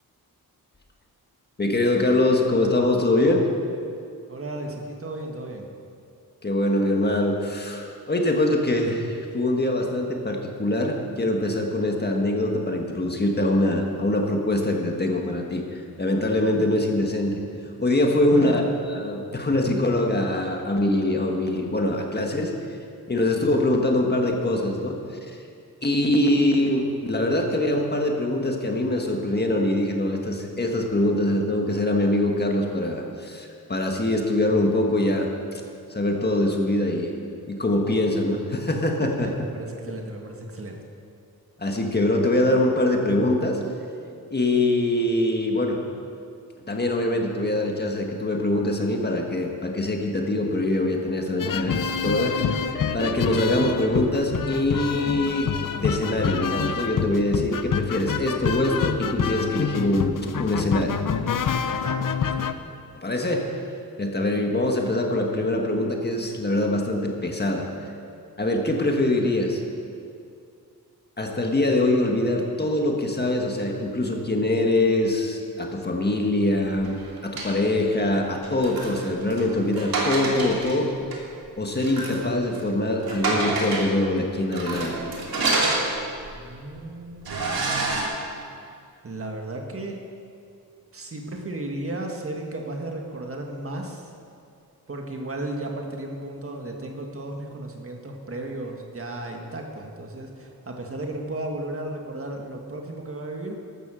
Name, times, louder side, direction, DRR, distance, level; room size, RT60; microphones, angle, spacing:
voice 1, 1.6-3.5 6.4-17.4 17.8-18.6 18.9-22.5 23.1-25.0 25.8-35.6 35.9-37.2 37.5-39.3 41.6-43.6 44.3-45.8 46.7-52.3 52.9-60.1 60.4-61.0 63.0-63.4 64.0-67.6 68.4-69.6 71.2-77.0 77.2-80.9 81.6-84.9, left 1 dB, 25° left, 1 dB, 1.6 m, -23 dB
voice 2, 4.3-5.7 18.3-18.6 39.2-40.8 61.7-62.6 86.3-87.7 89.0-90.0 90.9-94.1 94.9-103.6, right 2 dB, 35° right, 1 dB, 1.7 m, -34 dB
sound 1, 51.4-62.5, left 7 dB, 60° left, 0.8 m, -27 dB
sound 2, 76.8-77.5 78.4-80.8 81.1-81.2 81.8-82.3 82.5-82.7 83.0-83.9 84.5-86.3 86.8-86.9 87.2-88.0, right 3 dB, 70° right, 3.0 m, -27 dB
14.5 x 12.5 x 6.3 m, 2.4 s
wide cardioid pair, 160°, 37 cm